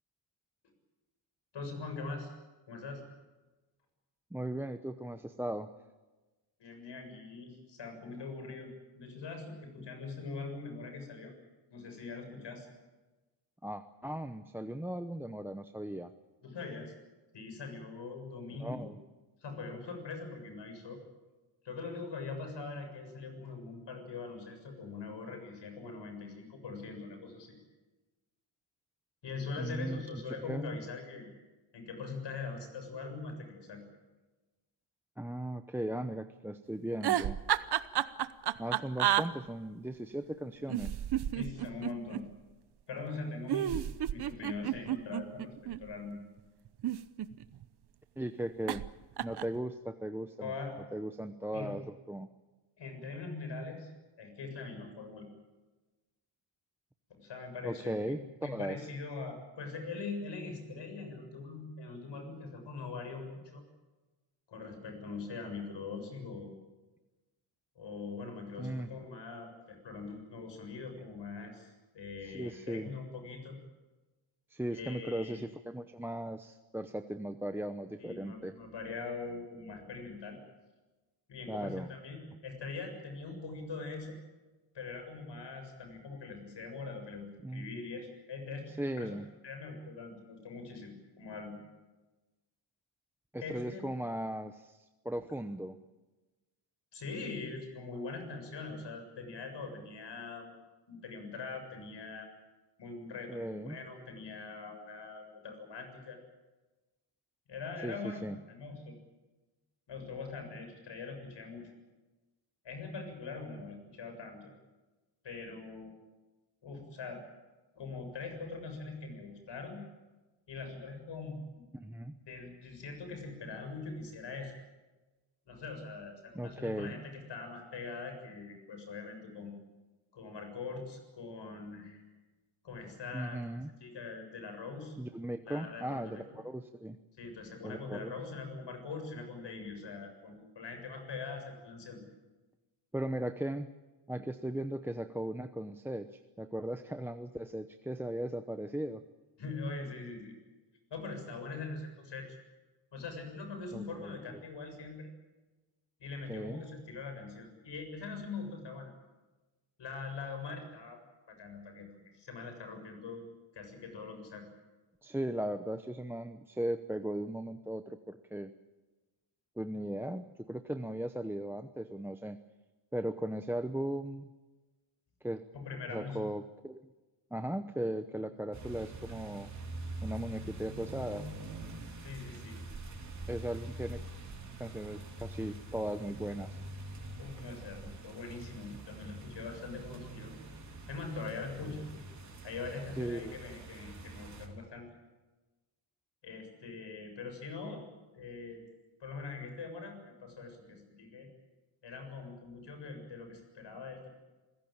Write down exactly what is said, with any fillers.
Entonces, Juan, ¿qué más? ¿Cómo estás? Muy bien, ¿y tú cómo has estado? Bien, bien, aquí está un poquito aburrido. De hecho, estaba escuchando ese nuevo álbum de Mora que salió. No sé si ya lo escuchaste. Ah, ah, salió un nuevo álbum de Mora, no sabía. ¿No sabías? Sí, salió domingo. No, O sea, fue una sorpresa porque me avisó. Creo que lo único que había pasado era que él salió como en un partido de baloncesto con una gorra que decía como noventa y cinco por ciento, una cosa así. Y él suele hacer eso, mm, su- suele como que yo, avisar que en qué porcentaje va a estar su álbum hasta que lo saque. ah, ok, ah, mira, aquí lo estoy viendo. Ah, son bastantes, son diecisiete canciones. Sí, sí, son un montón. Pero no sé, tengo mis, mis opiniones ahí encontradas con respecto al álbum. Y que, que no te gusta, te gustan, Toda- no te gustan todas, en, o como, en términos generales, es que es la misma fórmula. O sea, me ok, pareció muy todas. parecido a. Pues él, en- él en Estrella, en el último, en el último álbum que sacó, no varió mucho con respecto, no sé, a Microdosis o, o bueno, Microdosis fue Mm, como más explorando nuevos sonidos, como más sí, eh, sí, techno un poquito. sí, es que Microdosis sí Eh, fue mucho más versátil, más variado, más y más, diferente, más variado, como más experimental. Bien comercial claro. también. Estrella tenía un poquito de eso, pero era como más, también como que les se demora lo que le gusta Mm, escribir y eso. Eh, De hecho, sí, personalmente Estrella me gustó tanto, me gustó muchísimo como álbum. Estrella es Este, como más profundo. sí, es con muy buenas canciones, o sea, tenía de todo, tenía, tenía un trap, tenía muy, un reggaetón muy Sí, bueno, tenía una nota romántica. Era, sí, era sí, bueno, sí. a mí me gustó, me gustó bastante, de hecho, Estrella lo escuché mucho. Este en particular, bueno, no lo he escuchado tanto, pero uf, o sea, como tres, cuatro canciones que me gustaron y las otras con, Ujú. de- yo siento que se esperaba mucho que hiciera eso. No sé, o sea, esas Ok, canciones con la gente que estaba más pegada que, pues obviamente con, con Omar Courtz, con, con esta, con ujú. esta chica de la Rose, John la, Mico, la de ah, Puerto de la Rico. Rose, sí, Sí, entonces de una la con De La Rose, Rose. una con Omar Courtz y una con Davey, o sea, con, con la gente más pegada sacó canción. Pero mira que aquí estoy viendo que sacó una con Sech. ¿Te acuerdas que hablamos de Sech que se había desaparecido? Oye, sí, sí, sí. No, pero está buena esa canción con Sech. O sea, Sech no cambió su forma, no Ok, canta igual siempre, y le metió como que sí, su estilo a la canción. Y e- esa canción me gustó, está buena. La, la de Omar estaba bacana, ¿para qué? Porque esa semana está rompiendo casi que todo lo que saca. sí, la verdad sí ese man se pegó de un momento a otro porque, pues ni idea, yo creo que él no había salido antes o no sé, pero con ese álbum que Con primera música. sacó, que- ajá, que, que la carátula es como una muñequita rosada. Sí, sí, sí. Ese álbum tiene canciones así, todas muy buenas. Uf, no sé, fue buenísimo. También lo escuché bastante cuando salió. Es más, todavía lo escucho. Hay varias canciones ahí que Sí, me, que, que me gustaron bastante. Este, pero sí, no, eh, por lo menos en este demora me pasó eso, que sentí que era como que mucho que- de lo que se esperaba de él.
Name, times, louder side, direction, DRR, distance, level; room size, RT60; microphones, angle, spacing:
voice 1, 1.5-2.3 2.7-3.0 6.6-11.3 11.7-12.7 16.4-16.9 17.3-18.9 19.4-21.0 21.6-27.6 29.2-31.3 31.7-33.8 41.3-42.3 42.9-46.2 50.4-50.7 51.5-51.8 52.8-53.9 54.2-55.3 57.1-63.6 64.5-66.5 67.8-73.6 74.7-75.5 78.0-80.4 81.3-84.2 84.7-88.7 89.0-89.2 89.4-91.6 93.4-93.8 96.9-102.3 102.8-106.2 107.5-109.0 109.9-111.6 112.6-114.5 115.2-115.9 116.6-117.2 117.8-119.8 120.5-121.6 122.3-124.5 125.5-129.5 130.1-132.0 132.6-133.4 133.8-135.0 135.4-136.4 137.2-142.0 149.4-150.4 150.9-152.4 152.9-155.1 156.0-158.9 159.8-161.0 161.3-163.2 163.5-164.5 175.5-176.3 182.0-182.6 187.2-190.3 190.9-192.0 192.4-194.9 196.2-197.9 198.1-198.6 199.0-201.3 201.8-204.1, left 4 dB, 60° left, 6 dB, 7.5 m, -42 dB
voice 2, 4.3-5.7 13.6-16.1 18.6-19.0 29.6-30.8 35.2-37.4 38.6-41.0 48.2-48.8 49.2-50.5 50.9-52.3 57.6-58.8 68.6-68.9 72.2-72.9 74.5-78.5 81.5-81.9 87.4-87.8 88.8-89.2 93.3-95.8 103.3-103.8 107.8-107.9 108.2-108.4 121.7-122.2 126.3-126.9 133.1-133.7 135.0-137.0 137.6-138.1 142.9-143.7 144.1-149.0 153.7-154.1 156.3-156.6 165.0-168.5 169.6-172.4 172.9-174.3 175.2-175.4 175.9-176.8 177.3-179.5 180.0-181.3 183.3-184.0 184.6-186.6 193.0-193.4, right 1 dB, 5° right, 9 dB, 0.9 m, -37 dB
sound 1, 36.9-39.3 40.7-42.2 43.5-45.8 46.7-47.6 48.7-48.9 49.2-49.6, right 11 dB, 55° right, 1.0 m, -31 dB
sound 2, 178.5-194.5, right 2 dB, 35° right, 3.8 m, -45 dB
27.5 x 16.5 x 8.9 m, 1.2 s
cardioid pair, 105°, 49 cm